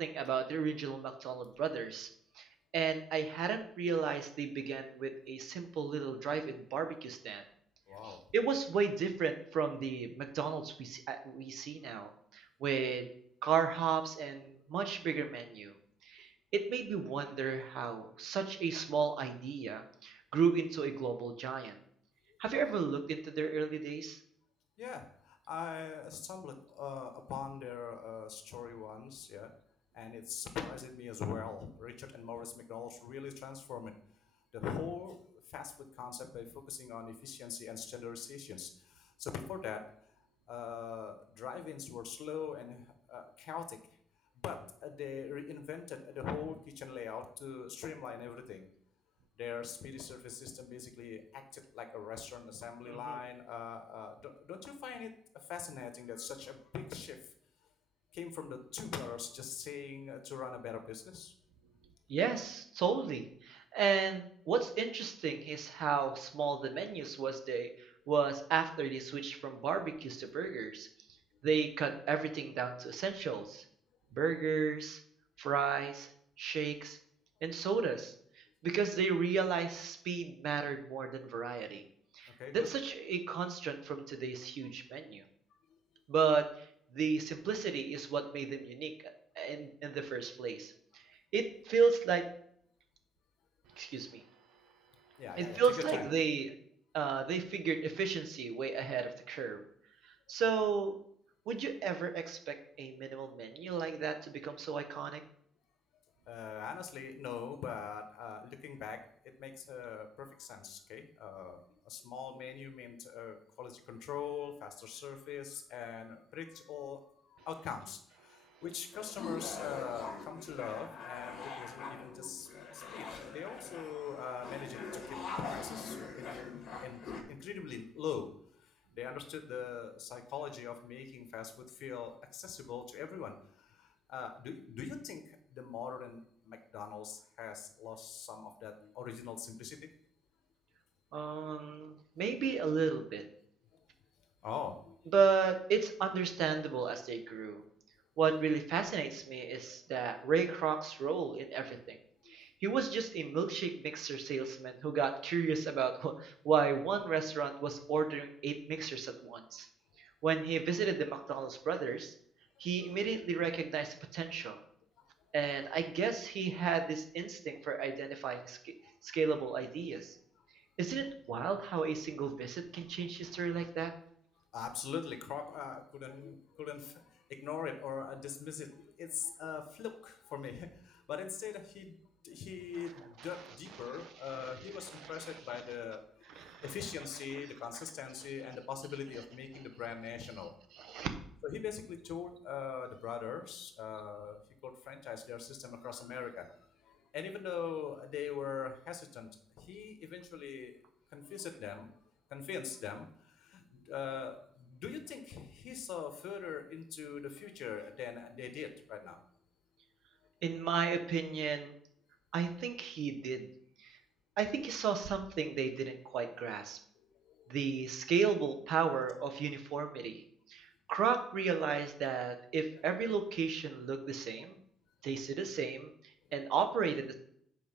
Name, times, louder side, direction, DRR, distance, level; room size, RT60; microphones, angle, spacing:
voice 1, 0.0-2.1 2.4-2.5 2.7-7.4 8.0-13.1 13.4-15.7 16.0-21.8 22.4-24.2 52.9-53.2 62.1-70.9 71.4-73.6 74.1-75.0 75.4-76.1 76.4-77.0 77.4-81.8 82.1-85.2 86.1-91.0 91.3-92.2 93.8-94.2 95.4-96.5 96.9-99.6 100.0-101.0 101.5-105.2 141.1-143.2 145.1-147.6 148.2-152.0 152.3-159.7 160.0-162.1 162.6-164.6 165.3-168.7 169.0-170.2 170.8-173.9 184.3-184.5 184.8-185.4 186.4-186.7 190.7-191.1 210.4-211.7 212.3-213.5 213.8-214.0 214.4-216.8 217.5-220.2 220.5-224.6 225.0-225.9 226.3-227.1, right 6 dB, 90° right, 8 dB, 1.0 m, -34 dB
voice 2, 7.9-8.2 24.8-29.5 29.9-33.9 34.5-35.2 35.5-39.8 40.5-43.8 44.4-48.7 49.4-55.1 55.5-57.2 58.1-61.3 82.4-82.7 95.2-95.6 95.9-96.1 106.3-109.0 109.4-117.0 117.3-123.1 123.3-127.0 127.3-128.3 128.6-139.8 144.4-145.1 149.7-149.8 152.2-152.3 162.6-162.9 164.4-164.5 167.7-167.8 169.1-169.2 174.5-181.9 182.2-186.1 186.3-190.5 191.4-196.5 196.8-199.3 199.6-200.8 201.1-201.9 202.3-209.2 217.2-217.5 222.7-222.8, left 8 dB, 90° left, 8 dB, 1.1 m, -43 dB
sound 1, 118.9-127.2, left 5 dB, 65° left, 1.7 m, -44 dB
7.8 x 5.1 x 5.1 m, 0.65 s
cardioid pair, 125°, 0 cm